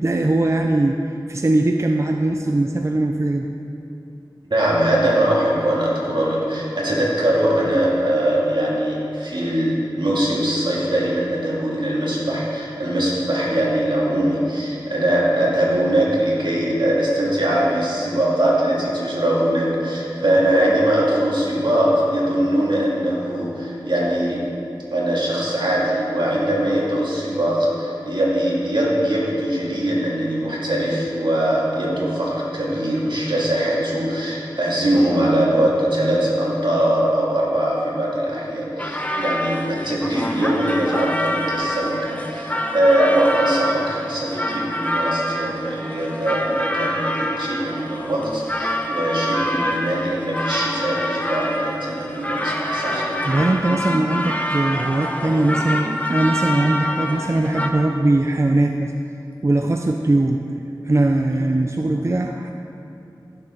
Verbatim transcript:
لا هو يعني في ثانيتين كان معدي نص المسافة اللي أنا المفروض أجيبها. نعم، هذا ما أحب أن أذكره. أتذكر أنا آه، يعني في الموسم الصيف دائما نذهب إلى المسبح. المسبح يعني لعمري. أنا أذهب هناك لكي أستمتع بالسباقات التي تجرى هناك. فأنا عندما أدخل السباق يظنون أنه يعني أنا شخص عادي، وعندما يبدأ السباق يعني يبدو جليا أنني محترف، ويبدو الفرق كبير وشاسع، حيث أحسبهم على بعد ثلاث أمتار أو أربعة في بعض الأحيان. يعني التدريب يوميا يجعل طريق السمك. وأنصحك صديقي بممارسة الرياضة إذا كان لديك شيء من الوقت وشيء من المال في الشتاء يجب على التدريب والمسبح. هل أنت مثلا عندك هوايات تانية؟ مثلا أنا مثلا عندي هوايات، مثلا أنا بحب أربي حيوانات مثلا وبالأخص الطيور. أنا يعني من صغري كده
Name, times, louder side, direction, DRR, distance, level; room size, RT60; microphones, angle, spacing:
voice 1, 0.0-3.5 53.2-58.9 59.4-60.4 60.8-62.5, right 2 dB, 35° right, 4 dB, 0.5 m, -20 dB
voice 2, 4.5-24.4 24.9-53.2 61.3-61.4, right 1 dB, 70° right, -5 dB, 2.7 m, -21 dB
sound 1, 38.8-57.7, equal, 20° left, 1.0 m, -26 dB
15.5 x 7.5 x 3.9 m, 2.7 s
wide cardioid pair, 40°, 8 cm